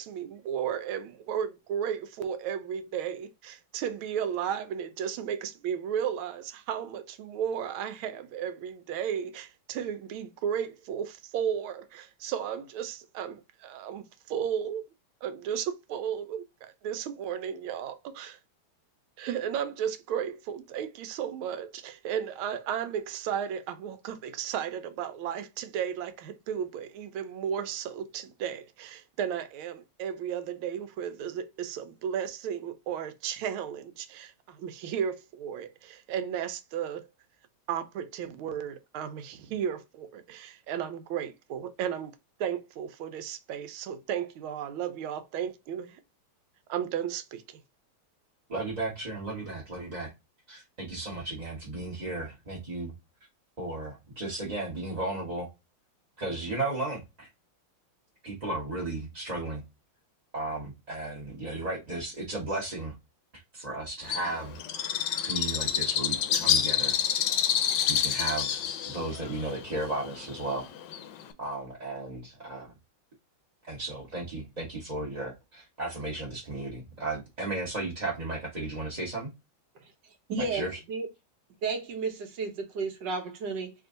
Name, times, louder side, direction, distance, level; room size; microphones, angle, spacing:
voice 1, 0.0-14.8 15.2-18.4 19.2-37.1 37.7-42.1 42.4-46.0 46.7-47.6, right 8 dB, 85° right, 1.5 m, -34 dB
voice 2, 48.5-50.1 50.5-52.9 53.6-55.5 56.2-57.3 58.2-59.6 60.3-62.9 63.5-64.5 65.2-67.0 67.9-70.7 71.4-72.7 73.7-79.3 80.5-80.7, right 2 dB, 25° right, 1.0 m, -34 dB
Bird, 64.1-71.3, left 9 dB, 70° left, 1.1 m, -28 dB
voice 3, 80.3-81.1 81.6-83.7, right 4 dB, 65° right, 1.4 m, -32 dB
3.5 x 3.0 x 3.7 m
omnidirectional pair, 2.3 m